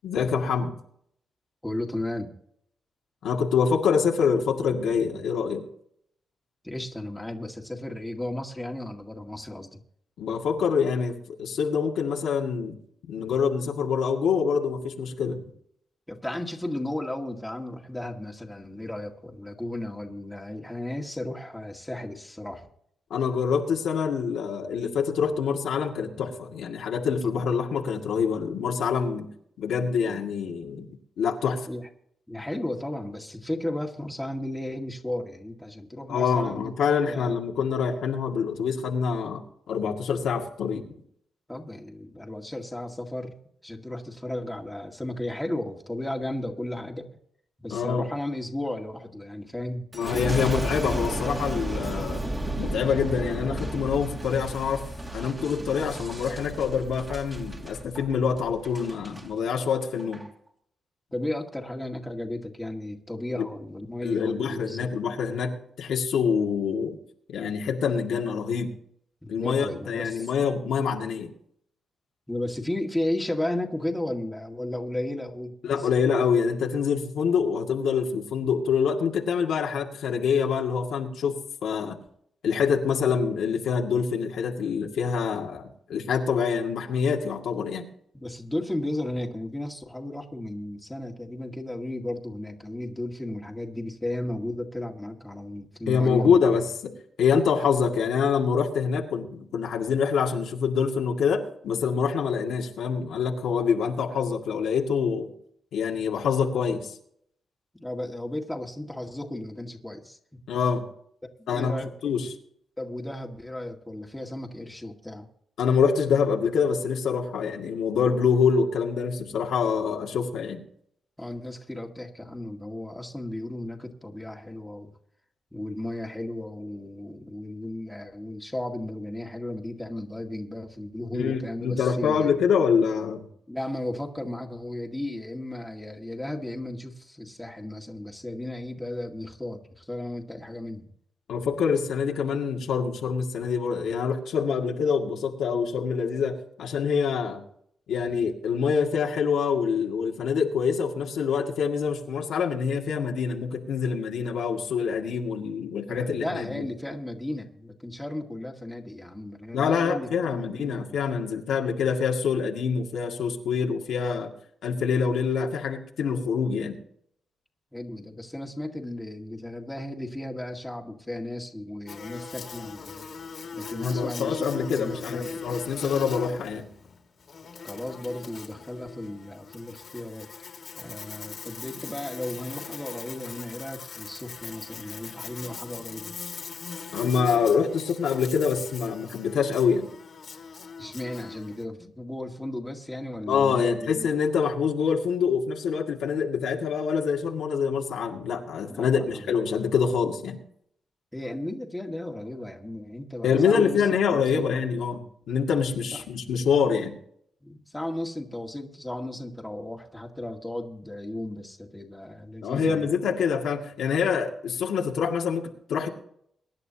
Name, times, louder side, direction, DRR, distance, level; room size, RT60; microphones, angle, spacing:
voice 1, 0.0-0.7 3.2-5.6 10.2-12.8 13.1-15.4 23.1-29.3 29.6-30.9 31.2-31.7 36.1-39.4 39.7-40.8 47.7-48.1 49.9-52.2 52.6-54.8 55.1-60.2 63.4-63.5 64.0-67.0 67.3-68.7 69.3-71.3 75.6-82.0 82.4-87.9 95.9-96.9 97.2-105.3 105.7-106.9 110.5-110.8 111.5-111.7 112.0-112.2 115.6-120.6 131.1-133.2 141.3-147.4 147.9-156.6 159.5-164.3 164.6-166.7 173.8-176.7 186.9-189.9 193.3-200.4 203.2-207.0 212.4-215.9, left 6 dB, 90° left, 1 dB, 2.1 m, -25 dB
voice 2, 1.6-2.3 6.6-9.8 16.1-22.7 30.5-30.8 31.6-31.9 32.3-36.7 37.1-37.4 41.5-47.1 47.6-49.9 50.3-50.7 58.9-59.2 61.1-64.9 69.2-70.3 72.3-75.9 88.1-96.5 107.7-110.4 111.4-112.1 112.8-115.3 121.2-124.9 125.5-132.4 133.5-140.9 155.9-160.8 167.7-173.0 173.5-175.6 177.6-180.3 180.8-186.1 190.8-194.1 198.7-199.3 201.1-204.4 205.9-206.0 207.4-212.9, left 1 dB, 5° left, 1 dB, 2.0 m, -35 dB
Boom, 49.9-59.3 59.8-60.3, right 1 dB, 20° right, 2.4 m, -33 dB
Buzz, 171.9-191.6, left 5 dB, 60° left, 2.2 m, -40 dB
23.5 x 10.5 x 2.9 m, 0.67 s
cardioid pair, 110°, 0 cm